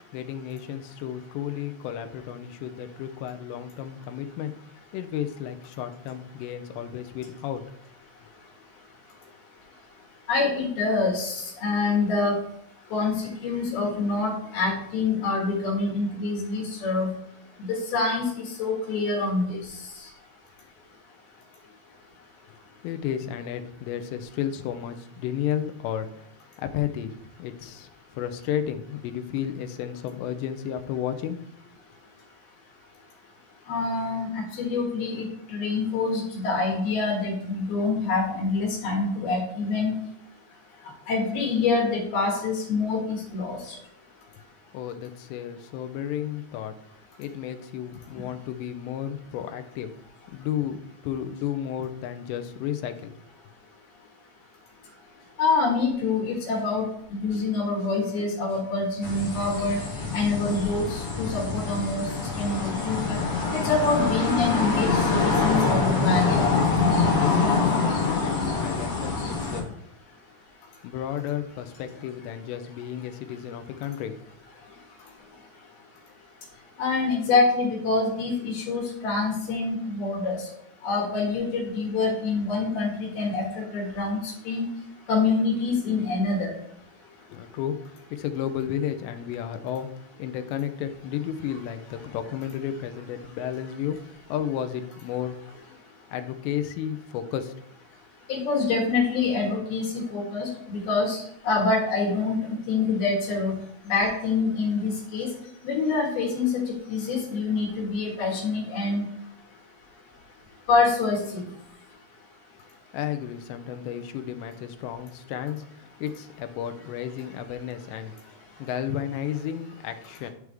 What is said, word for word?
Getting nations to truly collaborate on issues that require long term commitment, it feels like short term gains always win out. I, it does, and the consequences of not acting are becoming increasingly served. The science is so clear on this. It is, and yet there's a still so much denial or apathy. It's frustrating. Did you feel a sense of urgency after watching? Um, absolutely, it reinforced the idea that we don't have endless time to act. Even every year that passes, more is lost. Oh, that's a sobering thought. It makes you want to be more proactive, do to do more than just recycle. Ah, me too. It's about using our voices, our purchasing power, and our votes to support a more sustainable future. It's about being an engaged citizen of the planet. I like that. It's a broader perspective than just being a citizen of a country. And exactly because these issues transcend borders. A polluted river in one country can affect the downstream communities in another. Uh, True, it's a global village and we are all interconnected. Did you feel like the documentary presented a balanced view or was it more advocacy focused? It was definitely advocacy focused because, uh, but I don't think that's a bad thing in this case. When you are facing such a crisis, you need to be a passionate and persuasive. I agree, sometimes the issue demands a strong stance. It's about raising awareness and galvanizing action.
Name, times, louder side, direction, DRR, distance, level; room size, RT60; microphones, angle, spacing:
voice 1, 0.1-4.6 4.9-7.6 22.5-26.3 26.6-27.1 27.4-31.4 44.7-46.8 47.2-49.9 50.3-53.1 67.0-68.3 68.6-69.7 70.8-74.2 87.3-89.9 90.2-95.4 96.1-97.5 112.9-118.1 118.6-120.3, left 10 dB, 90° left, 8 dB, 2.9 m, -32 dB
voice 2, 10.3-12.3 12.9-17.1 17.6-18.2 18.6-19.6 33.7-34.3 34.6-39.9 41.1-43.7 55.4-56.8 57.1-59.8 60.1-63.2 63.5-66.4 76.8-80.4 80.8-84.2 84.4-84.7 85.1-86.5 98.3-99.9 100.1-101.2 101.4-102.4 102.7-103.6 103.8-105.3 105.6-106.5 106.9-109.0 110.7-111.5, left 3 dB, 70° left, -1 dB, 3.4 m, -26 dB
sound 1, 59.0-69.6, left 4 dB, 40° left, 2.7 m, -25 dB
11.0 x 4.7 x 3.4 m, 0.70 s
omnidirectional pair, 4.9 m